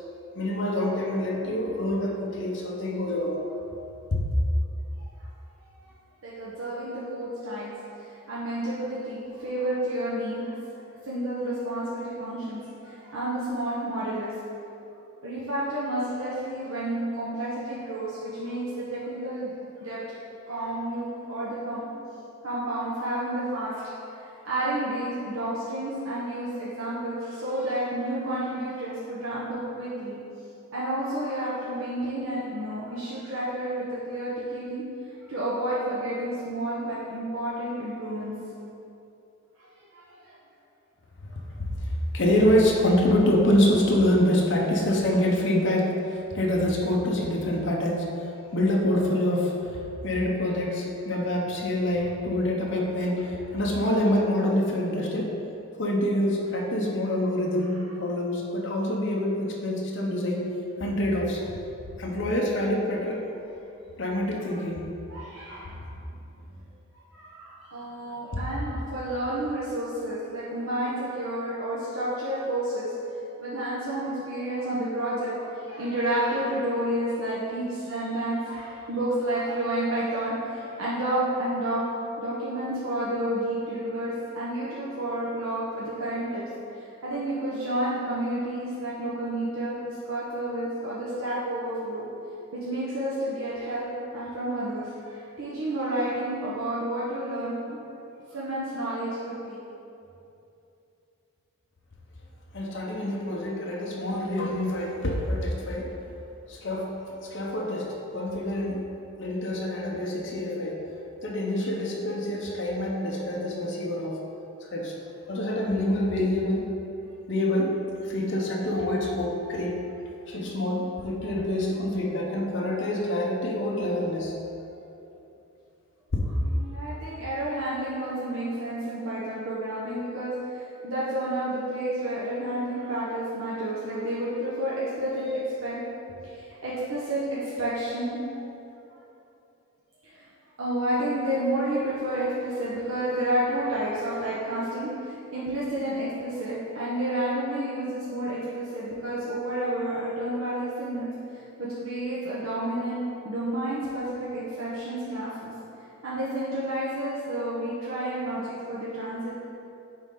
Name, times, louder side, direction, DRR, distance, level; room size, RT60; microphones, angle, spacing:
voice 1, 0.3-3.4 4.1-4.2 41.7-45.9 46.3-48.1 48.5-49.5 50.0-55.4 55.8-60.5 60.8-61.4 62.0-63.2 64.0-64.8 102.5-105.9 106.5-106.9 107.2-108.9 109.2-110.8 111.2-114.2 114.7-114.9 115.3-116.7 117.3-119.8 120.3-124.3 126.1-126.2, left 1 dB, 55° left, -2 dB, 0.7 m, -26 dB
voice 2, 5.0-5.3 5.8-5.9 6.2-7.7 8.0-10.5 11.0-14.3 15.2-19.5 19.8-20.1 20.4-21.9 22.4-23.9 24.2-30.2 30.7-34.8 35.3-38.3 39.6-40.4 64.4-64.6 65.1-66.0 66.5-66.6 67.1-73.0 73.4-81.8 82.2-86.4 86.8-92.0 92.5-97.8 98.3-99.6 124.7-124.8 126.4-135.8 136.3-138.4 140.0-140.3 140.6-155.5 156.0-159.3, right 1 dB, 75° right, -8 dB, 1.0 m, -30 dB
9.3 x 3.7 x 3.8 m, 2.8 s
head